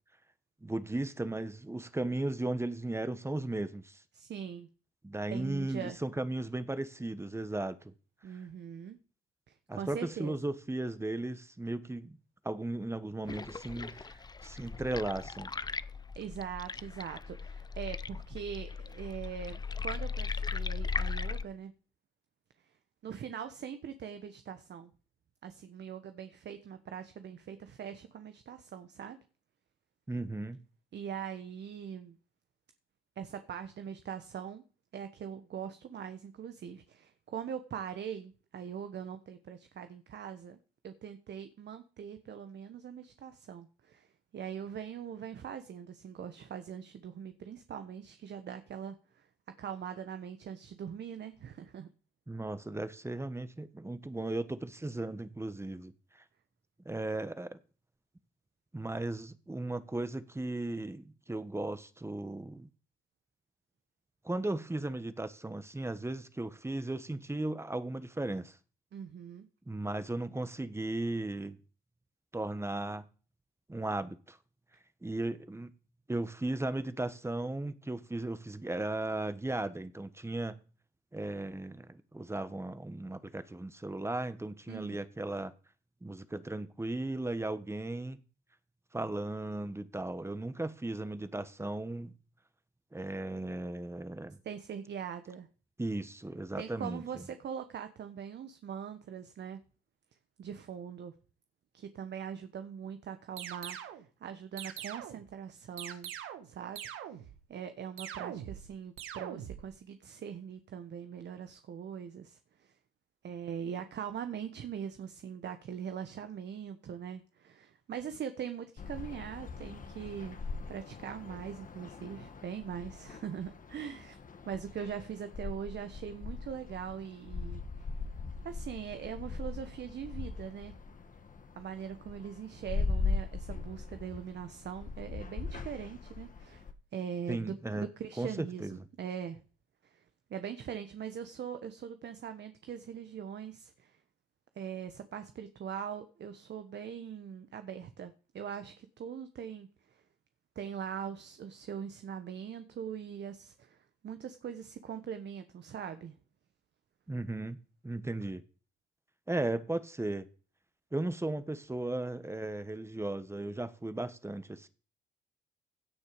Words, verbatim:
budista, mas os caminhos de onde eles vieram são os mesmos. Sim. Da Da Índia Índia. são caminhos bem parecidos, exato. Uhum. As Com próprias certeza. filosofias deles meio que algum, em alguns momentos se, en- se entrelaçam. Exato, exato. É, porque é, quando eu pratiquei a, a yoga, né? No final sempre tem a meditação. Assim, uma yoga bem feita, uma prática bem feita, fecha com a meditação, sabe? Uhum. E aí, essa parte da meditação é a que eu gosto mais, inclusive. Como eu parei a yoga, eu não tenho praticado em casa, eu tentei manter pelo menos a meditação. E aí eu venho, venho fazendo, assim, gosto de fazer antes de dormir, principalmente, que já dá aquela acalmada na mente antes de dormir, né? Nossa, deve ser realmente muito bom. Eu estou precisando, inclusive. É, mas uma coisa que, que eu gosto. Quando eu fiz a meditação assim, às vezes que eu fiz, eu senti alguma diferença, Uhum, mas eu não consegui tornar um hábito. E hum, eu fiz a meditação que eu fiz, eu fiz era guiada, então tinha é, usava um, um aplicativo no celular, então tinha ali uhum, aquela música tranquila e alguém falando e tal. Eu nunca fiz a meditação, é, sem ser guiada. isso, Tem como exatamente. você colocar também uns mantras, né? De fundo, que também ajuda muito a acalmar, ajuda na concentração, sabe? É, é uma prática assim para você conseguir discernir também melhor as coisas. É, e acalma a mente mesmo, assim, dá aquele relaxamento, né? Mas assim, eu tenho muito que caminhar, eu tenho que praticar mais, inclusive, bem mais. Mas o que eu já fiz até hoje eu achei muito legal e assim, é é uma filosofia de vida, né? A maneira como eles enxergam, né? Essa busca da iluminação é, é bem diferente, né? É, do, Sim, do é, com cristianismo. certeza. É, é bem diferente, mas eu sou, eu sou do pensamento que as religiões, é, essa parte espiritual, eu sou bem aberta. Eu acho que tudo tem, tem lá o, s- o seu ensinamento e as, muitas coisas se complementam, sabe? Uhum, entendi. É, pode ser. Eu não sou uma pessoa é, religiosa, eu já fui bastante, assim.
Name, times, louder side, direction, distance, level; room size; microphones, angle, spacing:
voice 1, 0.6-4.0 5.0-7.9 9.7-12.2 12.4-15.5 30.1-30.6 52.3-56.2 56.8-57.6 58.7-62.7 64.2-68.6 69.7-71.6 72.3-73.1 73.7-74.4 75.0-75.7 76.1-80.6 81.1-85.5 86.0-88.2 88.9-92.1 92.9-94.4 95.8-97.0 137.3-137.9 138.2-138.9 157.1-158.4 159.3-160.3 160.9-164.7, right 2 dB, 10° right, 1.5 m, -36 dB
voice 2, 4.1-4.7 5.3-6.0 8.2-9.0 9.5-10.3 16.2-21.7 23.0-24.9 25.4-29.2 30.9-32.2 33.2-34.6 34.9-40.6 40.8-44.1 44.3-49.3 49.6-51.9 68.9-69.5 84.7-85.0 94.4-95.5 96.6-99.6 100.4-101.1 101.7-106.1 106.4-106.8 107.1-112.7 113.2-120.4 120.7-124.2 124.4-127.9 128.4-130.7 131.5-136.6 136.9-138.7 139.0-139.4 139.8-140.0 140.3-144.0 144.5-150.0 150.5-153.8 154.0-156.1, right 8 dB, 55° right, 1.3 m, -42 dB
sound 1, 13.3-21.4, left 4 dB, 20° left, 0.7 m, -38 dB
sound 2, 103.4-104.0 104.6-105.3 105.8-106.5 106.8-107.4 108.0-108.7 109.0-109.7, right 10 dB, 75° right, 1.6 m, -42 dB
sound 3, 118.8-136.7, left 3 dB, 40° left, 1.7 m, -40 dB
16.5 x 6.7 x 5.1 m
hypercardioid pair, 55°, 21 cm